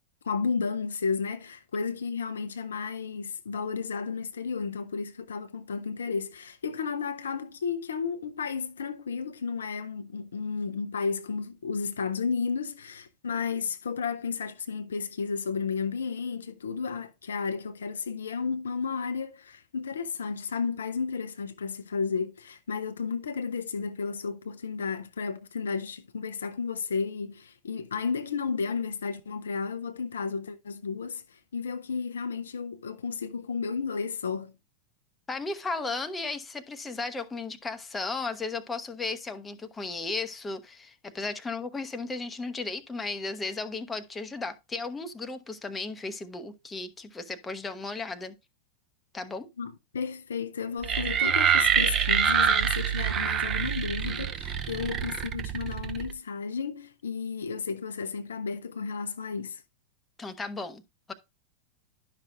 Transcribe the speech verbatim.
com abundâncias, né? Coisa que realmente é mais valorizada no exterior. Então, por isso que eu tava com tanto interesse. E o Canadá acaba que, que é um, um país tranquilo, que não é um, um, um país como os Estados Unidos, mas se for para pensar, tipo assim, em pesquisa sobre meio ambiente e tudo, a, que é a área que eu quero seguir é, um, é uma área interessante, sabe? Um país interessante para se fazer. Mas eu tô muito agradecida pela sua oportunidade, pela oportunidade de conversar com você e, e ainda que não dê a Universidade de Montreal, eu vou tentar as outras duas e ver o que realmente eu, eu consigo com o meu inglês só. Vai me falando, e aí, se você precisar de alguma indicação, às vezes eu posso ver se é alguém que eu conheço, apesar de que eu não vou conhecer muita gente no direito, mas às vezes alguém pode te ajudar. Tem alguns grupos também no Facebook que você pode dar uma olhada, tá bom? Ah, perfeito, eu vou fazer todas essas pesquisas, aí se eu tiver mais alguma dúvida, eu consigo te mandar uma mensagem e eu sei que você é sempre aberta com relação a isso. Então tá bom.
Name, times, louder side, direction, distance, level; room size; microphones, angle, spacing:
voice 1, 0.2-34.5 49.6-59.6, left 5 dB, 70° left, 0.6 m, -33 dB
voice 2, 35.3-48.3 49.1-49.5 60.2-60.8 61.1-61.2, left 3 dB, 15° left, 0.8 m, -35 dB
sound 1, 50.8-56.1, right 8 dB, 30° right, 0.8 m, -26 dB
11.5 x 5.8 x 2.4 m
figure-of-eight pair, 90°, 0 cm